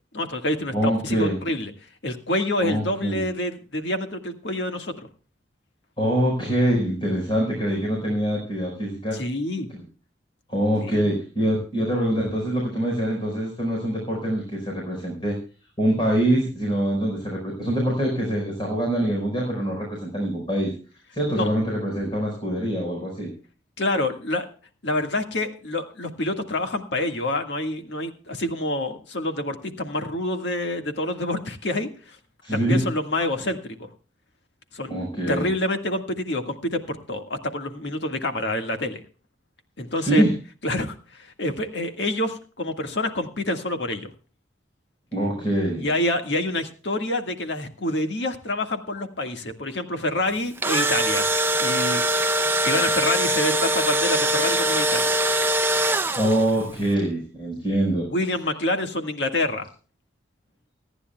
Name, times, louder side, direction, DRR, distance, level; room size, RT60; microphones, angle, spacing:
voice 1, 0.1-1.7 2.0-4.9 9.1-9.7 10.8-11.1 21.4-21.5 23.8-24.5 24.8-32.2 32.5-33.9 34.7-34.9 35.3-39.0 39.8-40.2 40.6-44.1 45.8-51.2 51.6-52.2 52.6-55.2 58.1-59.7, left 1 dB, 65° left, 6 dB, 1.8 m, -27 dB
voice 2, 0.7-1.4 2.6-3.2 6.0-9.2 9.7-9.8 10.5-15.4 15.8-20.7 21.1-23.3 32.4-32.8 34.9-35.5 39.9-40.3 45.1-45.9 56.1-58.1, right 1 dB, 25° left, 0 dB, 4.9 m, -24 dB
Engine / Drill, 50.4-56.6, right 1 dB, 10° right, 0.6 m, -22 dB
28.5 x 9.9 x 2.3 m, 0.38 s
head